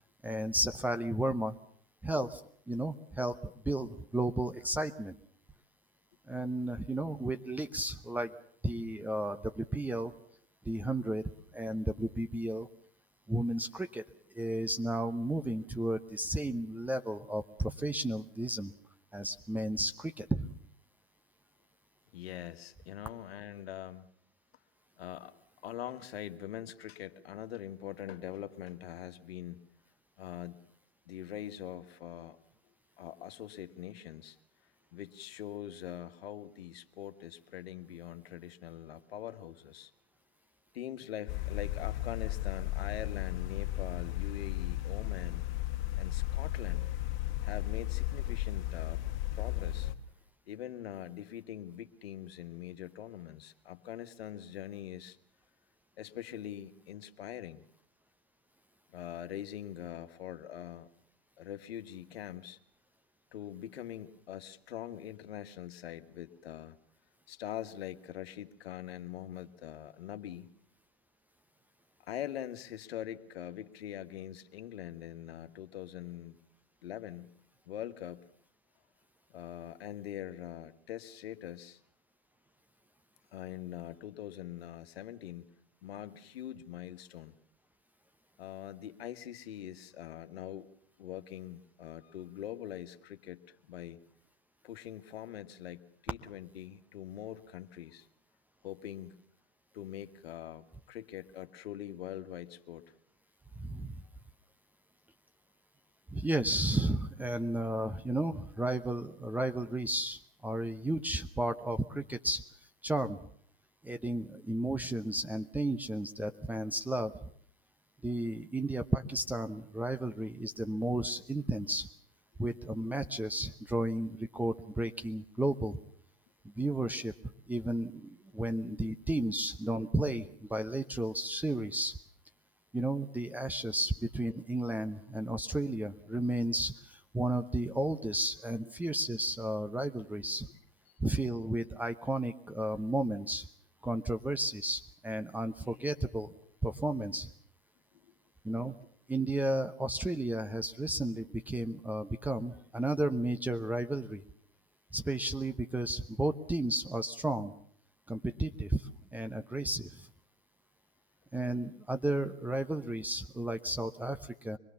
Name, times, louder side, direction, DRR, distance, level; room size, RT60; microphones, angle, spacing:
voice 1, 0.2-1.6 2.0-2.4 2.7-5.1 6.3-8.3 8.6-10.1 10.6-12.7 13.3-14.0 14.3-18.7 19.1-20.5 103.6-104.0 106.1-112.4 112.8-113.2 113.8-117.3 118.0-121.9 122.4-125.8 126.4-127.1 127.5-132.0 132.7-140.5 141.0-143.5 143.8-146.3 146.6-147.3 148.4-148.8 149.1-154.2 154.9-157.5 158.1-160.1 161.3-164.6, right 1 dB, 5° right, 10 dB, 0.9 m, -33 dB
voice 2, 22.1-24.1 25.0-25.4 25.6-29.6 30.2-30.6 31.0-32.4 33.0-34.4 34.9-39.9 40.7-45.4 46.0-46.9 47.4-49.0 49.3-49.9 50.5-55.2 56.0-57.6 58.9-60.9 61.4-62.6 63.3-66.8 67.3-70.5 72.1-76.4 76.8-77.3 77.7-78.2 79.3-81.8 83.3-85.5 85.8-87.4 88.4-90.7 91.0-94.0 94.6-98.1 98.6-99.2 99.7-102.8 148.1-148.2, left 11 dB, 65° left, 9 dB, 1.7 m, -43 dB
sound 1, 41.3-49.9, left 15 dB, 40° left, 2.3 m, -34 dB
24.5 x 20.5 x 7.0 m, 0.62 s
hypercardioid pair, 110°, 32 cm